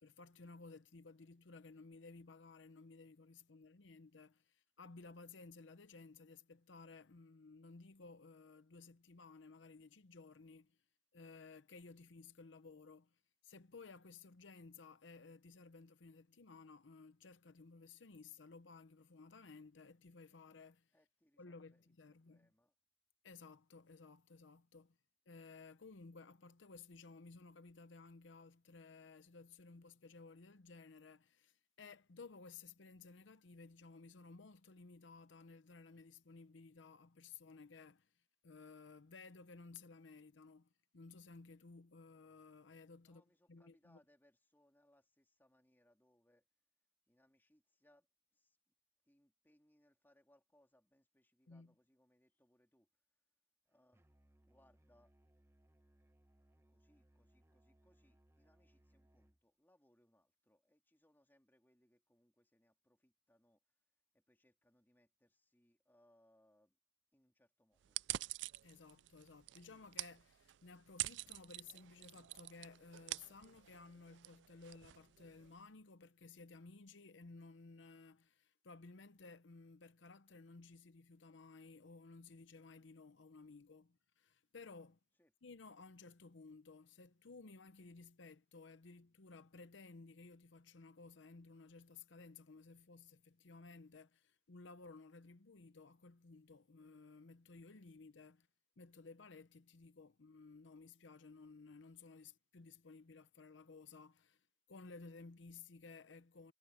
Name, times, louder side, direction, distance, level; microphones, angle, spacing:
voice 1, 0.0-10.7 11.1-13.2 13.4-20.9 21.4-22.5 23.2-25.0 25.3-43.2 43.5-44.0 51.5-51.7 68.6-85.0 85.4-98.5 98.8-106.5, left 4 dB, 85° left, 0.8 m, -57 dB
voice 2, 20.9-22.7 43.0-46.5 47.1-48.6 49.0-52.9 53.7-54.0 54.4-55.1 56.7-63.6 64.1-66.8 67.1-68.0 85.1-85.3, left 1 dB, 10° left, 3.0 m, -74 dB
Musical instrument, 53.9-59.4, right 1 dB, 15° right, 1.0 m, -71 dB
sound 1, 67.8-75.6, right 16 dB, 75° right, 0.3 m, -47 dB
head